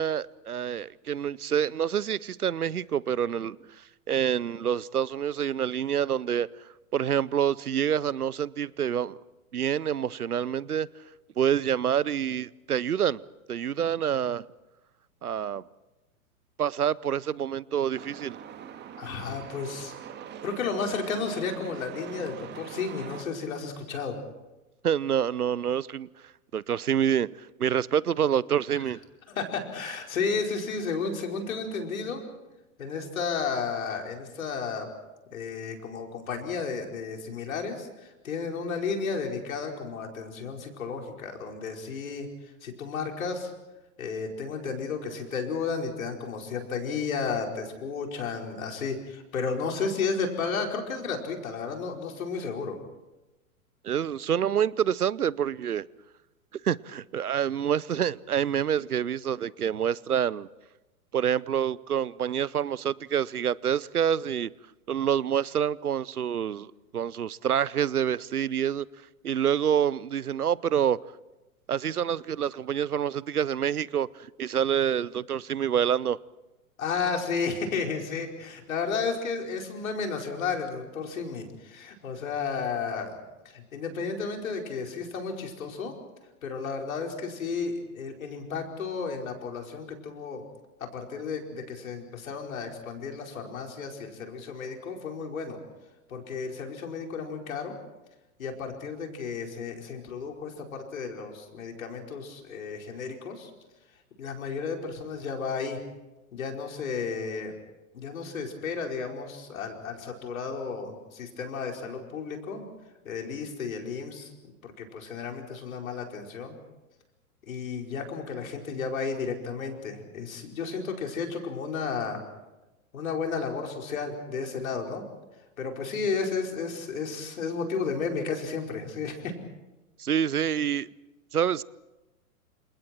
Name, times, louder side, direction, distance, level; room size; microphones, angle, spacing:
voice 1, 0.0-3.6 4.1-6.5 6.9-9.2 9.5-10.9 11.4-13.2 13.5-14.4 15.2-15.6 16.6-18.4 24.8-26.1 26.5-27.3 27.6-29.0 53.8-55.9 56.6-60.5 61.1-64.5 64.9-68.9 69.2-71.0 71.7-74.1 74.4-76.2 130.0-130.9 131.3-131.6, right 9 dB, 85° right, 0.7 m, -27 dB
Truck, 17.9-23.3, right 9 dB, 25° right, 1.9 m, -43 dB
voice 2, 19.0-19.9 20.4-24.2 29.3-32.2 32.8-34.9 35.3-42.3 42.6-43.5 44.0-52.8 76.8-85.9 86.4-90.4 90.8-95.6 96.1-97.7 98.4-103.5 104.2-105.8 106.3-107.5 107.9-112.7 113.0-116.5 117.5-122.2 122.9-125.0 125.6-129.3, left 5 dB, 65° left, 5.0 m, -33 dB
29.5 x 27.5 x 4.5 m
figure-of-eight pair, 105°, 44 cm